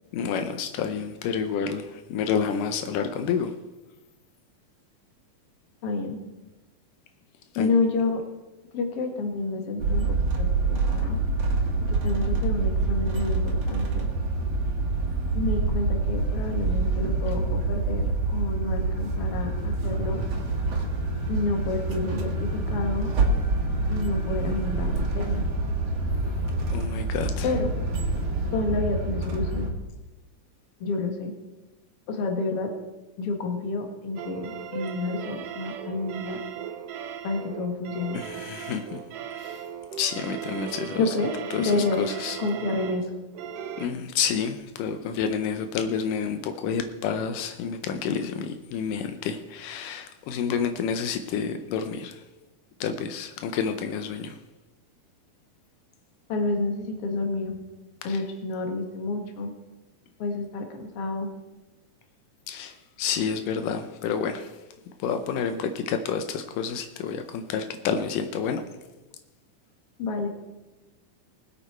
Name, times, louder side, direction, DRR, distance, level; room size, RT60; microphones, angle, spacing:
voice 1, 0.1-3.5 7.5-7.7 26.7-27.5 38.1-39.0 39.3-39.6 40.0-41.1 41.5-42.4 43.8-52.2 52.8-54.4 58.1-58.2 62.5-64.6 65.0-68.6, left 7 dB, 80° left, 7 dB, 2.4 m, -29 dB
voice 2, 5.8-6.3 7.6-8.2 8.7-11.2 11.9-14.1 15.3-20.2 21.3-23.1 23.9-25.4 27.4-27.7 28.5-29.7 30.8-31.3 32.1-32.7 33.2-36.4 37.2-38.2 41.0-41.3 41.6-42.0 42.4-43.1 56.3-57.6 58.0-59.5 60.2-61.3 70.0-70.3, left 3 dB, 50° left, 4 dB, 2.4 m, -29 dB
sound 1, 9.8-29.7, right 3 dB, 55° right, 2.5 m, -26 dB
sound 2, 34.2-43.9, right 9 dB, 90° right, 2.6 m, -37 dB
21.0 x 8.3 x 4.4 m, 1.1 s
omnidirectional pair, 3.7 m